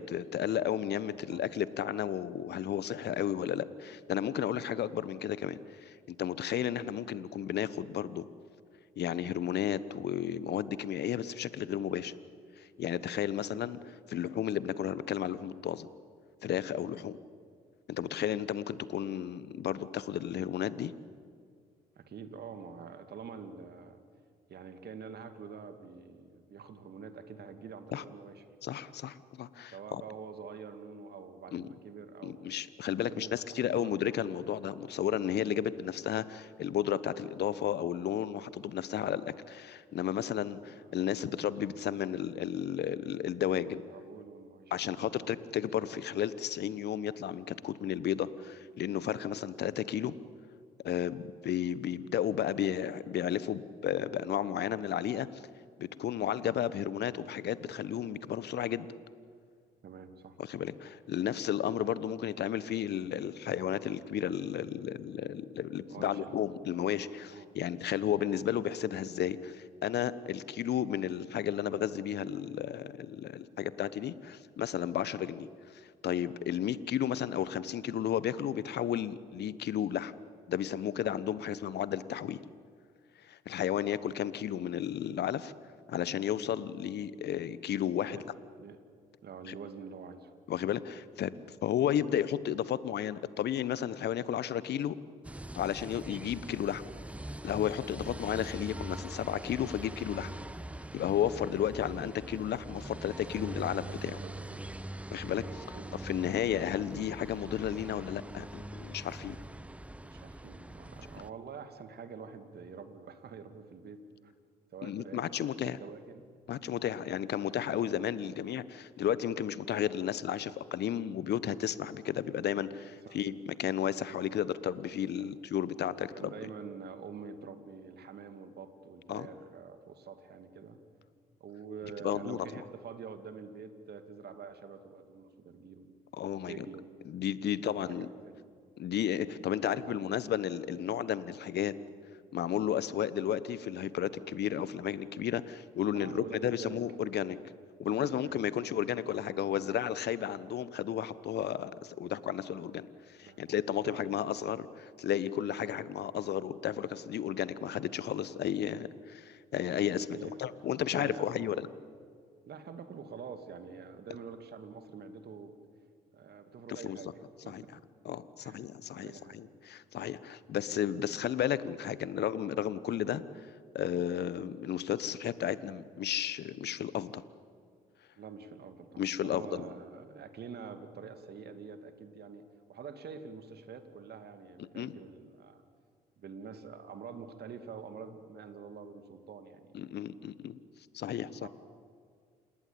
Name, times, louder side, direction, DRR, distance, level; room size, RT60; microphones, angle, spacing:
voice 1, 0.0-8.3 9.0-12.1 12.6-15.9 16.4-17.2 17.9-20.9 27.9-28.0 28.6-30.0 31.5-31.7 32.2-43.8 44.7-50.2 50.8-55.3 55.8-58.9 60.4-80.1 80.5-82.4 83.3-85.5 85.9-88.2 89.4-89.6 90.5-91.3 91.6-95.0 95.6-96.8 97.4-100.3 100.9-104.2 105.1-105.6 106.0-109.4 114.8-115.8 116.5-123.3 123.6-126.3 129.1-129.3 132.0-132.6 136.1-136.6 137.0-138.1 138.8-141.7 142.3-147.4 147.8-161.7 166.8-167.0 167.5-167.6 168.0-173.2 173.7-177.2 179.0-179.7 184.6-184.9 189.7-190.6 190.9-191.5, left 10 dB, 55° left, 17 dB, 1.2 m, -33 dB
voice 2, 1.0-1.4 22.0-24.0 24.5-28.4 29.7-32.6 33.0-33.9 40.7-40.9 43.9-45.3 59.8-60.4 65.9-66.4 67.3-67.5 67.8-68.0 88.1-88.2 88.6-88.8 89.2-90.3 103.8-104.0 104.2-104.6 105.7-105.9 110.0-114.3 114.7-116.2 118.3-118.4 123.0-123.4 125.2-125.3 126.1-130.8 131.4-135.9 136.5-136.9 137.6-138.6 139.6-140.0 145.9-146.8 148.0-148.4 153.2-154.0 160.1-160.4 160.9-161.5 162.4-165.5 166.1-167.2 167.4-167.6 168.4-168.7 169.0-169.4 178.2-185.6 186.2-189.7 191.1-191.5, right 6 dB, 55° right, 9 dB, 2.4 m, -46 dB
sound 1, 95.2-111.3, right 1 dB, 5° right, 0.8 m, -43 dB
28.0 x 19.0 x 8.8 m, 2.1 s
hypercardioid pair, 45°, 20 cm